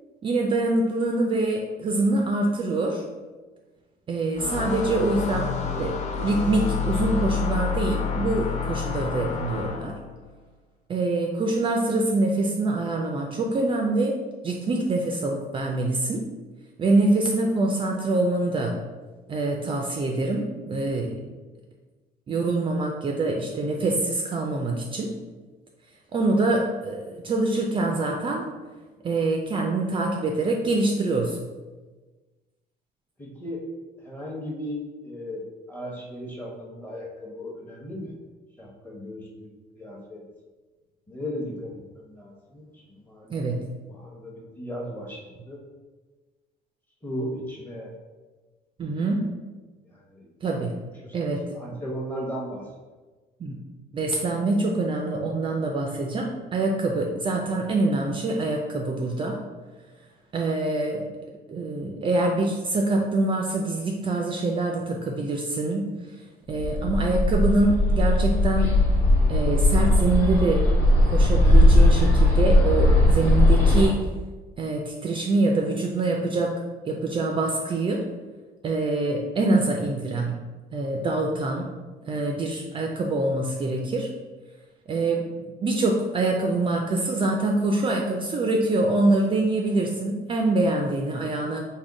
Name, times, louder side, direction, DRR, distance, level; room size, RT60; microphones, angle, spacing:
voice 1, 0.2-3.0 4.1-9.9 10.9-14.2 14.4-16.2 16.8-18.8 19.3-21.2 22.3-25.1 26.1-28.5 29.0-31.4 43.3-43.6 48.8-49.3 50.4-50.7 51.1-51.4 53.4-53.6 53.9-59.4 60.3-61.1 61.5-65.9 66.5-68.7 69.3-70.7 71.1-74.0 74.6-76.6 76.9-78.0 78.6-80.4 80.7-81.7 82.1-84.1 84.9-85.3 85.6-91.6, right 2 dB, 30° right, 1 dB, 0.4 m, -25 dB
sound 1, 4.4-10.1, left 5 dB, 45° left, 0.4 m, -28 dB
voice 2, 33.2-33.6 34.0-34.8 35.0-35.4 35.7-38.1 38.6-40.2 41.1-43.5 43.9-45.6 47.0-47.9 48.8-49.1 49.9-50.3 51.0-51.2 51.5-52.7, equal, 10° left, -3 dB, 0.9 m, -36 dB
Bird, 66.6-73.9, left 1 dB, 60° left, 1.5 m, -18 dB
3.5 x 2.2 x 3.7 m, 1.3 s
cardioid pair, 110°, 17 cm